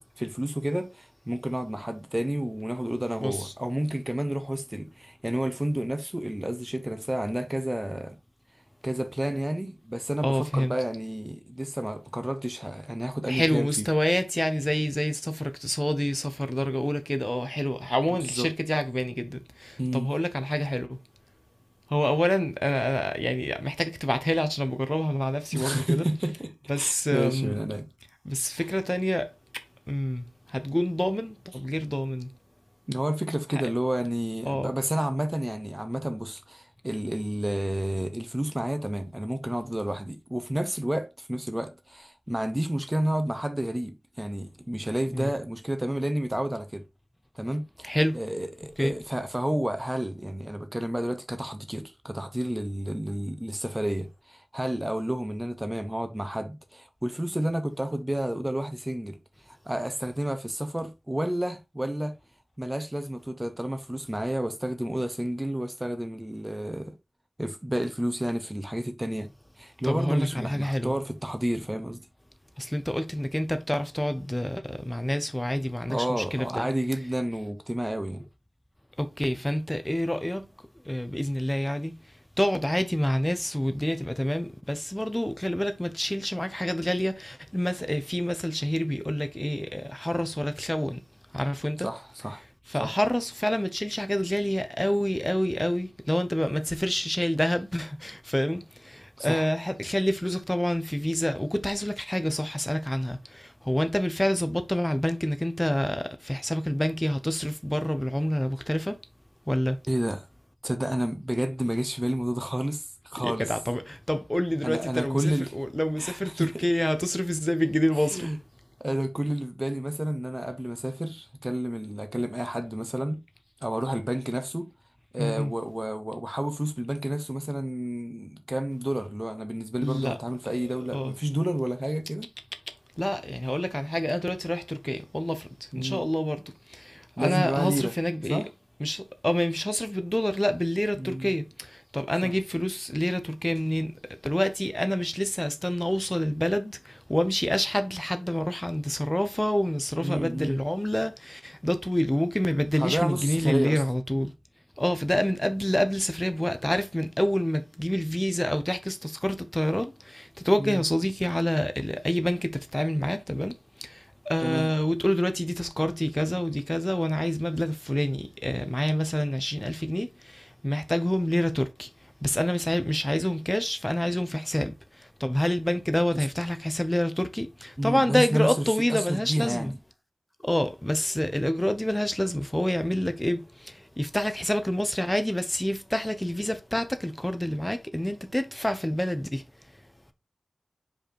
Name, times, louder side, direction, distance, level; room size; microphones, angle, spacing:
voice 1, 0.2-8.2 8.8-13.9 18.1-18.5 19.8-20.1 25.5-26.5 26.8-27.9 32.9-46.8 47.3-47.7 48.1-59.2 59.5-62.1 62.6-67.0 67.4-69.3 69.6-72.1 75.9-78.2 91.8-92.4 92.8-92.9 99.2-99.5 109.9-110.3 110.6-113.5 114.6-115.5 116.0-116.7 118.0-118.4 118.8-123.2 123.6-124.7 125.1-132.3 135.7-136.0 137.2-137.9 138.3-138.5 141.0-141.3 142.2-142.3 150.0-150.6 152.8-153.8 160.6-160.8 164.4-164.7 176.1-176.2 177.8-179.8, right 1 dB, 20° right, 0.9 m, -30 dB
voice 2, 3.2-3.5 10.2-10.7 13.3-21.0 21.9-26.0 26.7-27.6 28.2-32.3 34.5-34.7 45.1-45.3 47.8-48.2 48.8-48.9 69.8-71.0 72.6-76.7 79.0-80.5 80.8-81.9 82.4-91.0 91.3-91.9 92.7-109.0 109.5-109.8 113.2-118.3 125.2-125.5 129.8-130.2 130.6-131.1 133.0-136.4 136.7-138.4 138.8-143.9 144.2-154.3 154.8-171.9 172.2-179.7 180.4-189.4, equal, 15° left, 1.0 m, -27 dB
5.1 x 4.9 x 4.3 m
wide cardioid pair, 60°, 0 cm